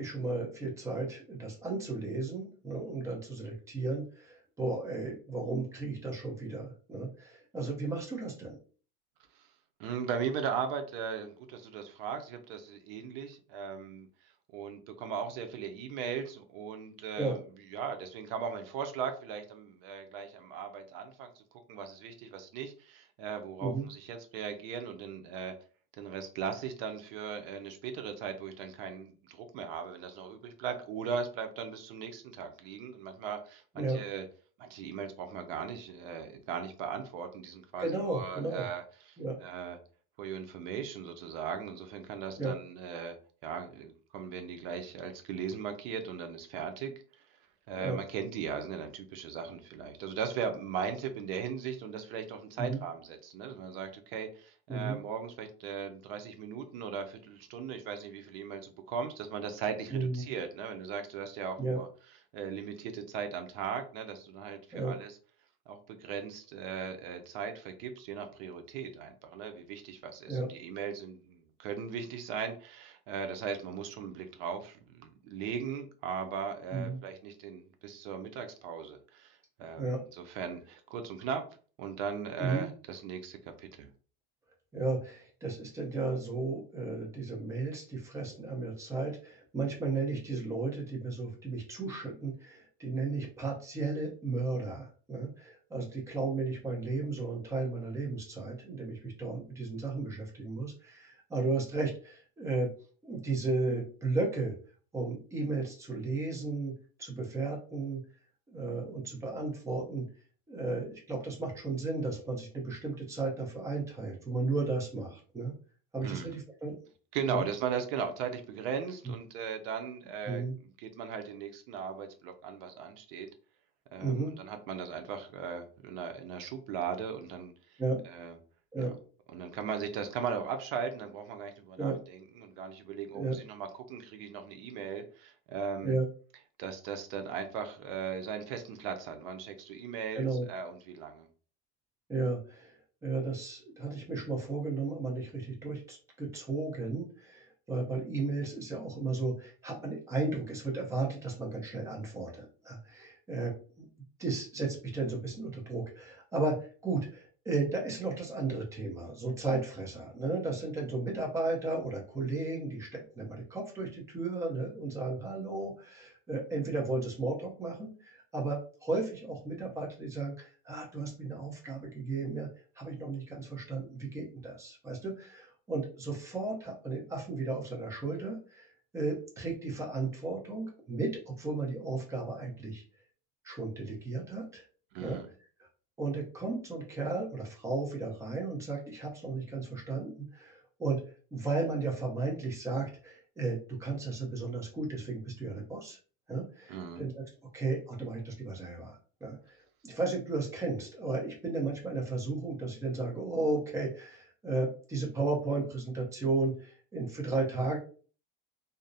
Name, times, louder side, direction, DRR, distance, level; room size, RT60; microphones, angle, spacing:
voice 1, 0.0-8.6 17.2-17.4 23.6-23.9 33.8-34.0 37.8-38.7 39.2-39.4 42.4-42.5 47.8-48.0 52.6-52.8 54.7-55.0 59.9-60.2 61.6-61.8 64.7-65.0 70.3-70.5 76.7-77.0 79.8-80.0 82.4-82.7 84.7-102.7 103.0-104.5 104.9-106.7 107.0-108.0 108.5-110.0 110.5-115.5 115.9-116.8 117.3-117.4 120.3-120.6 124.0-124.3 127.8-128.0 128.7-129.0 131.8-132.0 133.1-133.4 135.8-136.1 140.1-140.5 142.1-153.9 154.2-172.5 172.7-178.7 178.9-182.8 183.4-184.6 185.0-185.2 186.0-191.0 191.3-196.0 196.3-197.2 197.5-207.8, right 3 dB, 10° right, -2 dB, 0.6 m, -34 dB
voice 2, 9.8-14.1 14.5-17.4 17.7-21.4 21.7-25.5 26.0-34.3 34.6-38.8 39.1-39.8 40.2-43.2 43.4-46.9 47.7-61.9 62.3-65.2 65.7-81.4 81.8-83.9 116.0-116.3 117.1-120.4 120.8-123.3 123.9-127.8 128.0-128.4 129.3-136.0 136.6-141.3 184.9-185.2 196.7-197.0, right 7 dB, 75° right, 6 dB, 0.5 m, -38 dB
2.4 x 2.0 x 2.6 m, 0.40 s
supercardioid pair, 145°, 29 cm